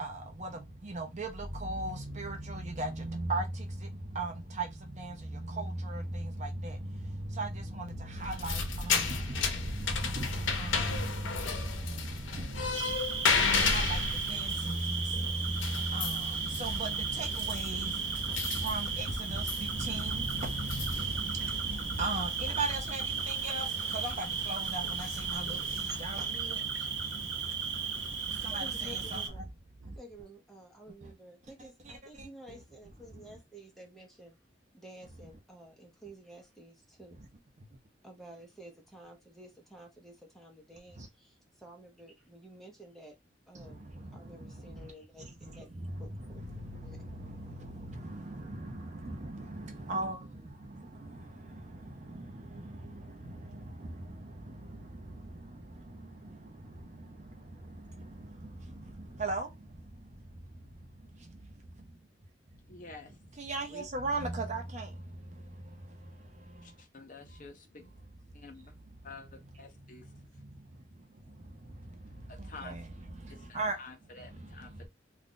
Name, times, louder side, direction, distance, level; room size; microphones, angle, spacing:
voice 1, 0.9-1.3 1.6-3.4 4.2-4.3 4.6-4.7 5.9-6.0 7.4-7.5 8.2-8.6 10.2-10.3 13.7-13.8 14.6-14.7 15.9-16.2 16.6-16.9 17.2-17.8 18.6-19.4 19.8-20.2 20.6-20.8 22.0-22.3 22.6-23.0 23.3-23.6 24.0-24.1 24.5-25.6 26.0-26.2 28.5-28.6 49.9-50.2 59.2-59.5 63.4-64.8 73.6-73.7, right 2 dB, 40° right, 0.6 m, -34 dB
sound 1, 8.2-26.3, left 5 dB, 85° left, 0.6 m, -35 dB
Cricket, 12.7-29.3, right 6 dB, 75° right, 0.8 m, -35 dB
voice 2, 28.5-29.5 29.8-34.4 34.7-37.2 38.0-43.2 43.5-46.5 46.8-47.0, right 1 dB, ahead, 0.8 m, -52 dB
voice 3, 62.7-63.1 63.7-63.9 66.6-67.9 68.3-68.7 69.0-70.1 72.3-72.8 73.3-74.9, left 3 dB, 45° left, 0.7 m, -49 dB
2.5 x 2.3 x 3.6 m
head